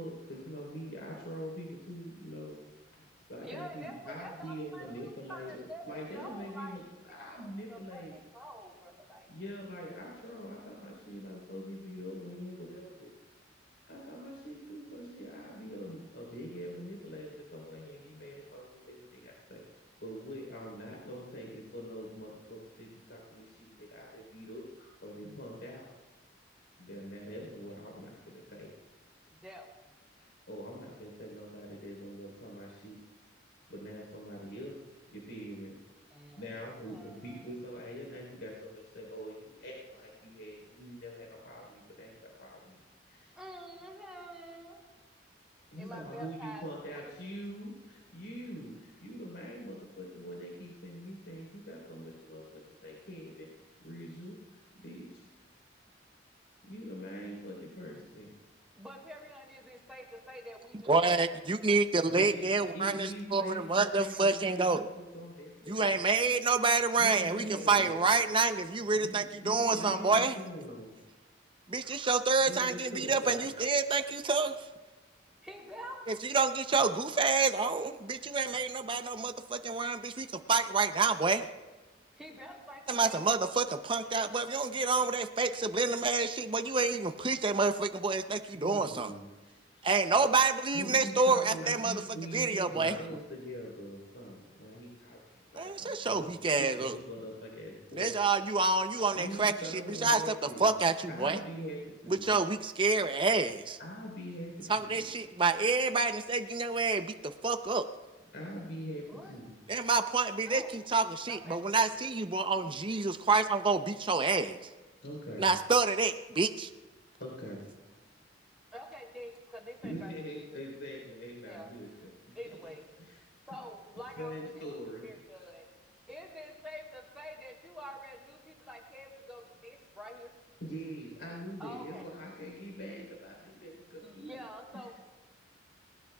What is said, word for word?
because you know me, I troll people too. You know, so I Yeah, think people definitely. I That's what I'm feel saying. We be trying to manipulated. Like definitely that show may be like I the way manipulate. they roll, brother. Like, Yeah, like I troll. I talk my shit like folks be beat up on me or whatever. But I talk my shit too. So shit, I be a, a big ass manipulator to come in here and get mad at folks and say what they got to say. But what I'm not gonna take is for those motherfuckers that be talking this shit that got they beat up or they punked out. Then that that's what I'm not gonna take. that Oh, I'm not gonna take nobody that don't want to talk my shit. But now somebody else, you feel me? Now who can Mm-hmm. beat with somebody else, now you got something to say, oh, and you act like you had, you never had no problem with me, but now you got a problem with me. Mm-hmm. You In my talking about who you baptized punked out? voice. You, you, you the main motherfucking one that keep sending me things. You got so much motherfucking say, Kevin, Rizzo, bitch. You the main fucking person. But Perion, is it safe to say that we do Boy, have you need to let It, that it, one it is story safe to say because motherfucking you go. motherfuckers don't have You ain't to. made nobody You rain. We can fight have. right now if you really think you doing You something, boy. have. Bitch, this your third time getting beat up and you still think you tough. He If you don't get your goof ass on, bitch, you ain't made nobody no motherfucking run, bitch. We can fight right now, boy. He better think he Somebody some do. motherfucking punked out, but if you don't get on with that fake subliminal ass shit, boy, you ain't even push that motherfucking boy and think you doing something. Mm-mm. Ain't nobody believing that We story after that we motherfucking we video, we boy. close together or something when we talking. Man, shut your weak We ass up. close motherfucker That's together. all you on. You on that We cracky shit, bitch. I close step the fuck out you, boy. I'll be happy With to. your weak, scary ass. I'll be happy Talk to. that shit by everybody and say, you know what, beat the fuck up. I'll be happy What? to. That's my point, bitch. They keep talking shit, but when I see you, boy, on Jesus Christ, I'm gonna beat your ass. Okay. Now stutter that, bitch. Okay. Okay, Nick, because this ain't like Exactly. They not yeah. listening. Anyway, so like I was Same saying, story. Period, is it safe to say that you already knew people like Kevin go to this right here? Yes, I knew that. That's Okay. why I can't get mad because I knew that because of you. Yeah, so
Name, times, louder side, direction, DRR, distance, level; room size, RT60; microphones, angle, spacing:
voice 1, 0.0-2.6 3.0-8.2 9.3-13.1 13.9-19.6 20.0-24.7 25.0-25.9 26.8-28.7 30.5-33.0 33.7-34.8 35.1-35.7 36.4-43.3 45.7-53.5 53.8-54.4 54.8-55.2 56.7-58.3 62.1-66.1 67.0-68.1 68.9-69.2 69.4-70.9 72.4-73.5 88.5-89.9 90.7-96.3 96.6-98.2 99.1-100.7 101.1-102.2 103.8-105.1 108.3-109.6 115.0-115.5 117.2-117.6 119.8-122.4 122.6-123.2 123.5-123.6 124.2-125.5 130.6-134.4 134.7-134.9, equal, 80° left, -1 dB, 3.8 m, -44 dB
voice 2, 3.4-6.8 7.1-9.3 29.3-29.7 36.1-37.5 43.4-44.8 45.7-47.1 58.8-61.2 71.8-72.1 75.4-76.0 82.2-83.7 84.0-84.4 109.1-109.4 110.4-110.8 111.3-112.0 118.7-120.5 121.4-121.7 122.3-122.8 123.5-124.3 124.6-124.7 125.0-125.7 126.1-130.3 131.6-132.1 134.0-134.9, equal, 5° right, -2 dB, 3.1 m, -48 dB
voice 3, 60.9-64.9 65.7-70.4 71.7-74.6 76.1-81.5 82.9-89.1 89.8-92.0 92.3-92.9 95.6-97.0 98.0-101.4 102.1-103.8 104.7-107.9 109.7-114.6 115.4-116.7, right 4 dB, 30° right, 8 dB, 0.6 m, -28 dB
20.5 x 19.5 x 2.4 m, 1.3 s
head